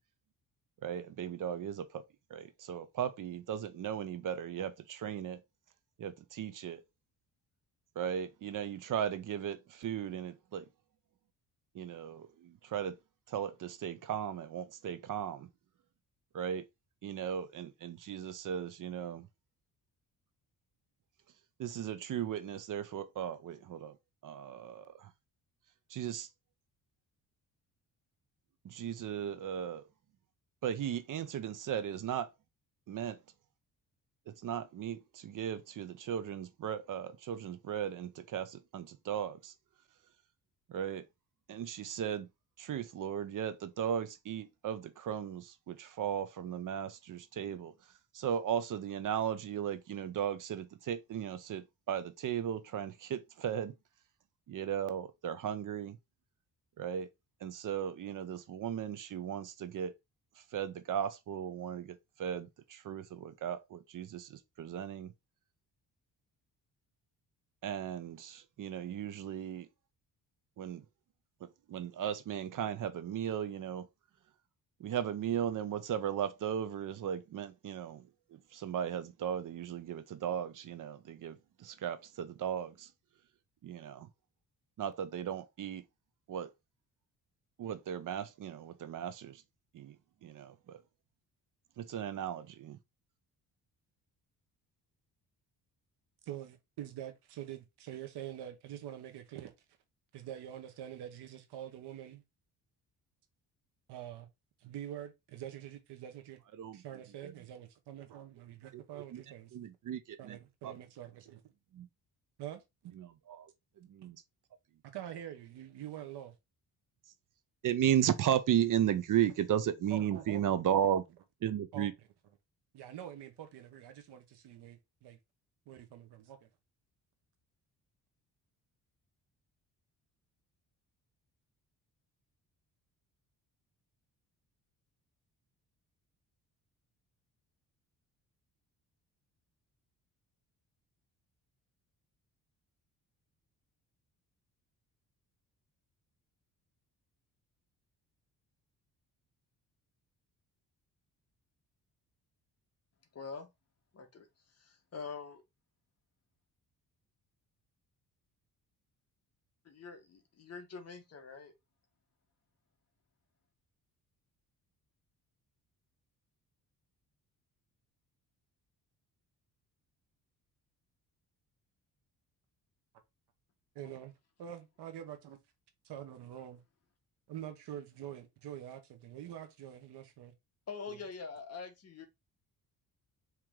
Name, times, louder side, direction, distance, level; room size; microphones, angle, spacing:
voice 1, 0.8-2.0 2.3-5.4 6.0-6.8 8.0-10.6 11.7-13.0 13.3-15.5 16.3-16.7 17.0-19.3 21.6-23.9 24.2-25.1 25.9-26.3 28.6-29.8 30.6-32.3 32.9-33.2 34.3-39.5 40.7-41.0 41.5-42.3 42.6-47.7 48.1-53.7 54.5-56.0 56.8-57.1 57.4-59.9 60.5-65.1 67.6-69.7 70.6-70.8 71.4-73.9 74.8-78.0 78.3-82.9 83.6-84.1 84.8-85.8 86.3-86.5 87.6-89.4 89.7-90.0 90.2-90.8 91.8-92.8 106.6-106.8 107.2-107.3 108.7-109.2 109.5-110.4 110.6-110.7 111.7-111.9 113.0-113.5 113.9-114.2 117.6-121.0 121.4-121.9, right 9 dB, 55° right, 0.6 m, -36 dB
voice 2, 96.2-99.5 100.1-102.2 103.9-104.3 104.6-106.4 106.7-109.5 110.2-111.4 112.4-112.9 114.0-114.1 114.9-116.3 119.9-121.0 121.7-121.9 122.7-125.2 125.7-126.5 173.7-174.1 174.4-175.4 175.8-176.6 177.3-180.3, right 11 dB, 90° right, 1.1 m, -46 dB
voice 3, 153.1-153.5 153.9-154.3 154.6-155.4 159.6-161.5 173.8-173.9 180.7-182.1, left 5 dB, 40° left, 1.2 m, -45 dB
4.7 x 3.0 x 3.6 m
cardioid pair, 120°, 39 cm